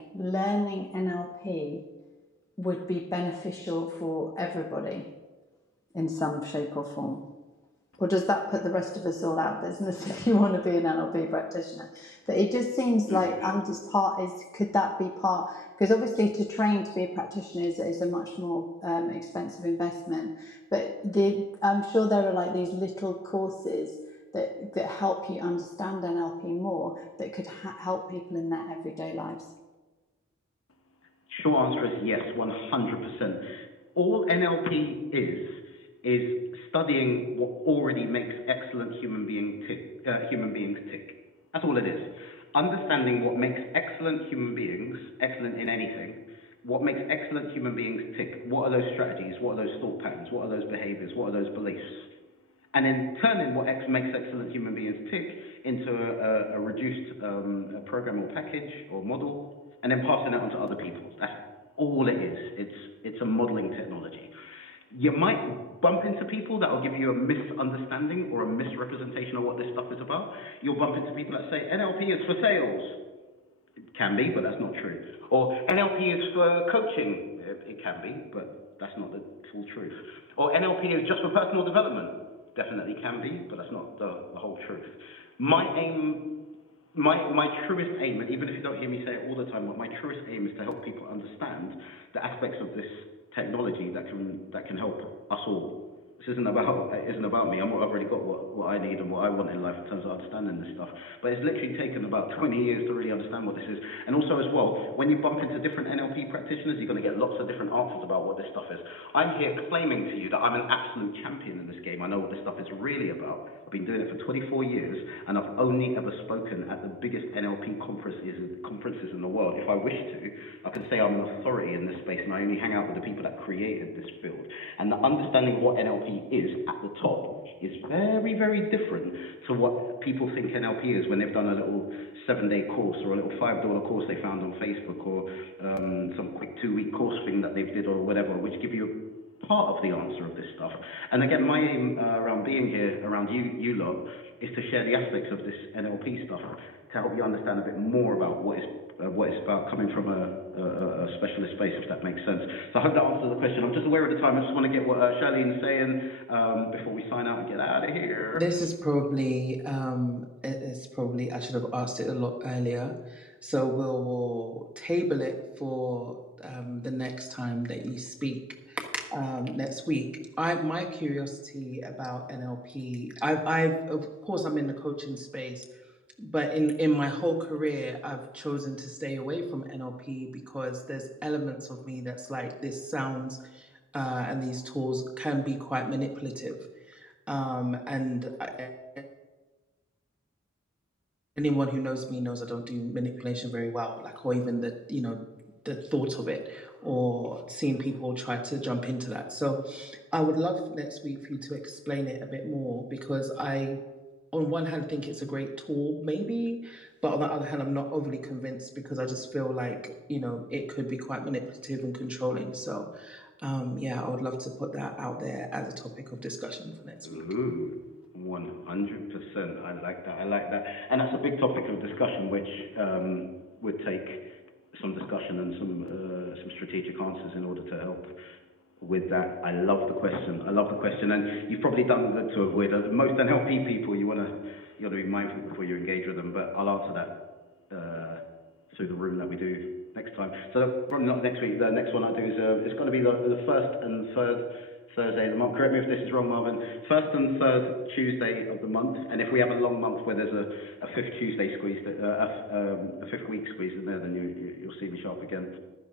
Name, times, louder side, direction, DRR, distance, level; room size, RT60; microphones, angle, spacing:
voice 1, 0.0-1.8 2.6-5.1 5.9-7.2 8.0-23.9 24.3-29.4, left 1 dB, 15° left, 2 dB, 0.6 m, -29 dB
voice 2, 31.3-33.7 34.0-35.6 36.0-41.0 41.5-46.2 46.6-52.0 52.7-59.4 59.8-60.9 61.2-61.3 61.8-65.6 65.8-72.9 73.8-75.0 75.3-78.5 78.8-82.1 82.6-86.2 86.9-93.0 93.3-95.7 96.2-113.4 113.7-127.2 127.6-129.8 130.0-138.9 139.4-148.7 149.0-158.4 217.0-217.8 218.1-223.3 223.6-224.2 224.7-228.4 228.8-237.1 237.7-238.2 238.7-239.6 239.9-244.7 245.0-255.5, left 2 dB, 80° left, 4 dB, 1.5 m, -28 dB
voice 3, 158.3-168.4 168.7-170.1 170.4-175.6 176.2-186.6 186.9-189.1 191.4-195.2 195.6-203.8 204.3-217.2, equal, 5° right, 1 dB, 1.5 m, -31 dB
15.5 x 12.5 x 2.9 m, 1.3 s
head